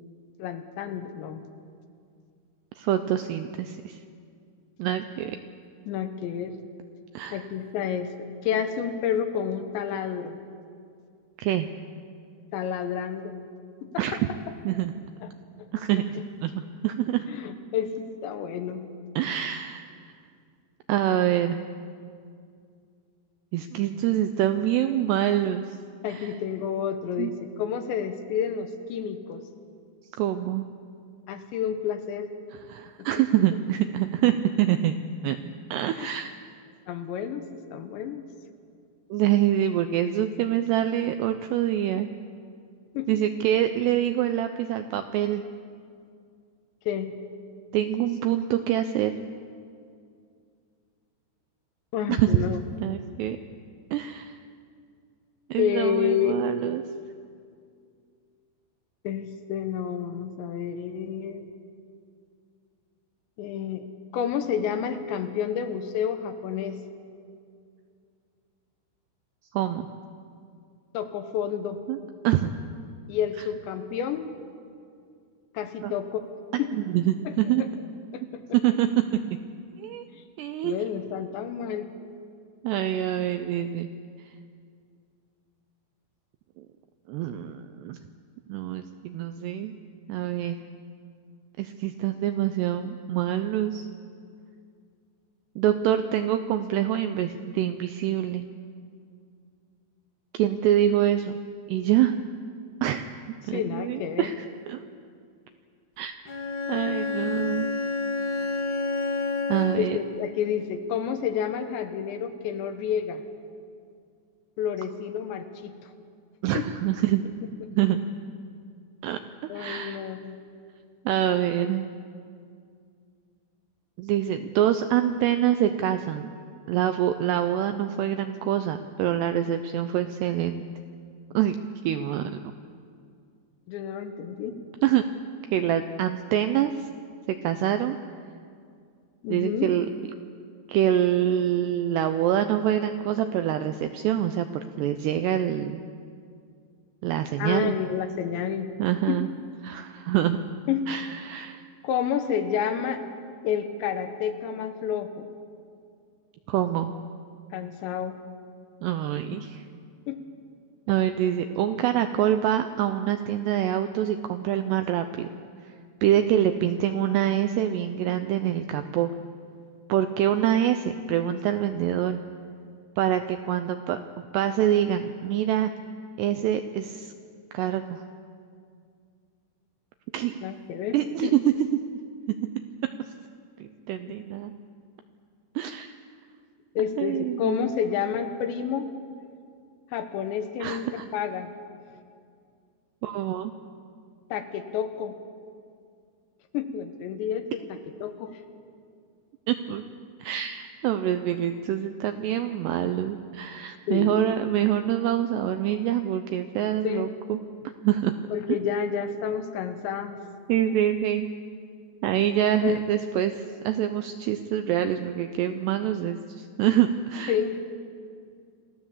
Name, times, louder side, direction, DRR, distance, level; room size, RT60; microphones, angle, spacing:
voice 1, 0.4-1.4 5.9-6.6 7.3-10.4 12.5-13.4 13.8-14.0 15.6-15.7 17.3-18.9 26.0-29.4 31.3-32.3 36.0-36.1 36.9-38.2 42.9-43.1 46.9-47.2 51.9-52.6 55.6-56.4 59.0-61.5 63.4-63.9 64.1-66.8 70.9-71.8 73.1-74.3 75.5-76.2 76.6-76.7 77.6-77.7 78.1-78.4 80.1-80.2 80.6-81.9 103.5-104.3 109.7-113.2 114.6-115.7 116.5-116.7 117.6-117.7 119.5-120.4 133.7-134.6 139.2-139.7 147.4-148.7 149.1-149.2 150.7-150.9 151.8-153.0 153.4-155.3 157.5-158.2 160.1-160.2 180.4-181.0 181.2-181.3 184.1-184.2 186.8-188.9 189.9-191.5 194.3-195.2 196.5-198.3 203.9-204.3 206.8-207.1 208.3-210.2 212.6-212.8 217.3-217.6, left 8 dB, 75° left, 8 dB, 3.1 m, -29 dB
voice 2, 2.8-4.0 4.8-5.4 7.1-7.5 11.4-11.7 14.0-14.2 14.7-14.9 15.7-17.2 19.2-20.2 20.9-21.6 23.5-25.8 26.1-26.3 27.2-27.3 30.2-30.6 32.5-35.0 35.2-35.4 35.7-36.3 39.1-42.1 43.1-45.5 47.7-49.1 52.1-52.3 52.8-53.4 53.9-54.4 55.5-56.8 69.5-69.9 71.9-72.0 72.2-72.5 75.8-75.9 76.5-77.6 78.5-79.0 79.8-80.1 80.4-80.8 82.6-83.9 87.1-88.0 88.5-89.7 90.1-90.6 91.6-93.9 95.6-98.5 100.3-101.4 101.7-102.2 102.8-104.8 106.0-106.2 106.7-107.7 108.4-108.5 109.5-110.0 116.4-117.2 117.7-118.0 119.0-119.2 119.5-120.1 121.1-121.9 124.0-126.3 126.7-130.6 131.3-131.6 131.8-132.3 134.8-135.1 135.5-136.8 137.3-138.0 139.3-139.9 140.7-145.8 147.0-147.7 148.8-149.3 149.6-150.4 150.9-151.6 156.5-156.9 158.8-159.6 160.9-165.3 165.6-165.7 166.0-169.1 169.9-172.2 173.0-175.7 176.2-177.1 177.5-178.0 180.1-180.4 180.9-181.4 181.7-181.8 182.3-182.4 183.6-184.5 185.6-185.9 187.0-187.7 190.6-191.1 193.0-193.5 199.5-199.8 200.2-207.4 207.8-208.1 210.5-211.3 212.0-217.3, right 11 dB, 85° right, 8 dB, 2.4 m, -25 dB
Bowed string instrument, 106.2-110.1, left 3 dB, 45° left, 1.6 m, -29 dB
27.0 x 16.5 x 7.3 m, 2.3 s
omnidirectional pair, 5.5 m